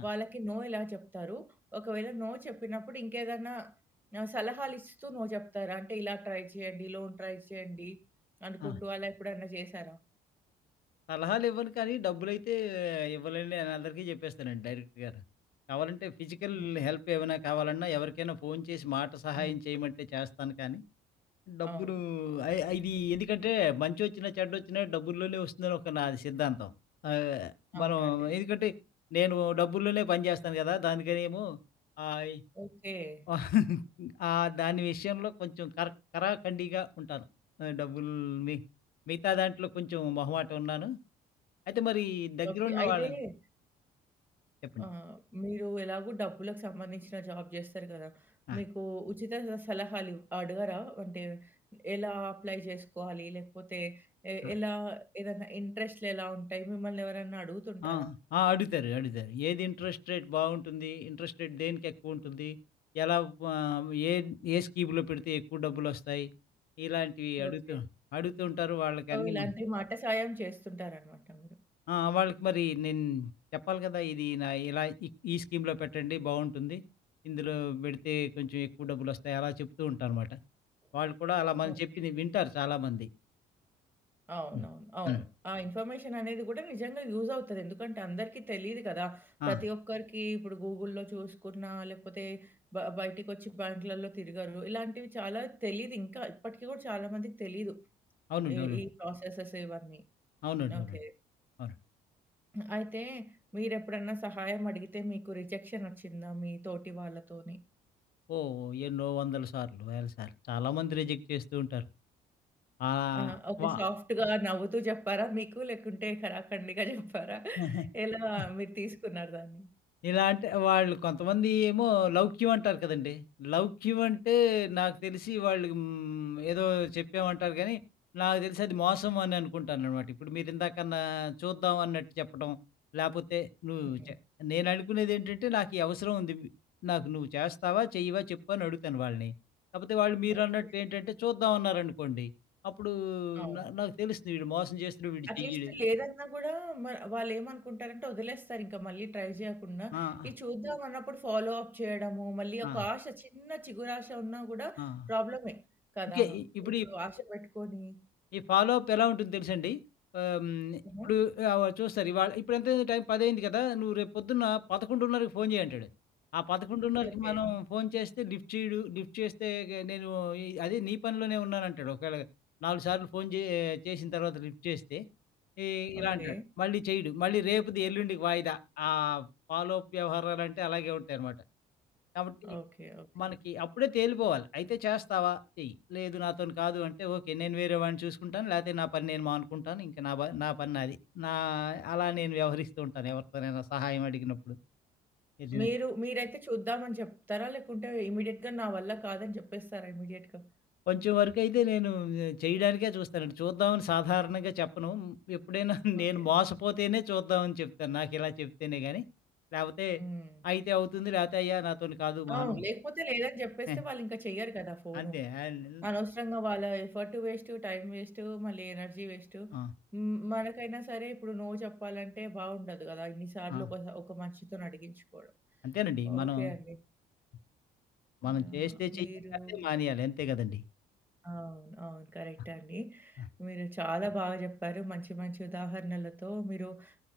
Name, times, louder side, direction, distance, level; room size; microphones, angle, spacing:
voice 1, 0.0-3.7 4.1-8.0 8.4-10.0 16.5-16.7 19.4-19.6 21.6-22.0 27.7-28.3 32.6-33.3 42.4-43.3 44.8-48.2 48.5-58.1 67.4-67.8 69.1-71.5 81.6-81.8 84.3-97.8 98.5-100.0 100.7-101.1 102.5-107.6 113.1-119.7 133.8-134.2 140.3-140.4 143.4-143.7 145.3-155.6 155.9-156.3 156.6-158.0 160.8-161.1 167.0-167.5 176.0-176.4 182.4-183.1 195.5-200.5 210.0-210.4 212.3-215.2 215.8-219.6 219.9-225.3 226.0-226.8 228.2-229.7 231.2-237.1, right 1 dB, 10° right, 1.4 m, -38 dB
voice 2, 11.1-15.2 15.7-20.8 21.5-26.7 27.0-28.7 29.1-31.6 32.0-32.4 33.3-37.2 37.6-38.6 39.1-41.0 41.7-43.2 44.8-44.9 48.5-48.6 54.4-54.5 57.8-62.6 62.9-66.3 66.8-67.8 68.1-69.5 71.9-76.8 77.2-80.4 80.9-83.1 84.5-84.6 85.1-85.2 89.4-89.6 98.3-98.8 100.4-101.0 101.6-101.7 108.3-111.8 112.8-113.8 117.6-117.9 120.0-127.8 128.1-132.6 132.9-136.5 136.8-139.3 139.7-142.3 142.6-145.7 149.9-150.3 152.6-152.8 154.8-155.1 156.1-156.9 158.3-159.8 160.1-165.9 166.3-172.2 172.6-175.1 175.6-181.3 182.1-182.6 183.1-194.6 195.4-195.7 200.9-209.0 209.5-210.0 210.4-212.6 213.7-213.8 214.9-215.9 219.5-219.7 223.5-223.7 225.6-226.5 228.2-229.1 229.5-230.6, left 11 dB, 65° left, 0.8 m, -32 dB
18.0 x 10.5 x 2.2 m
cardioid pair, 110°, 17 cm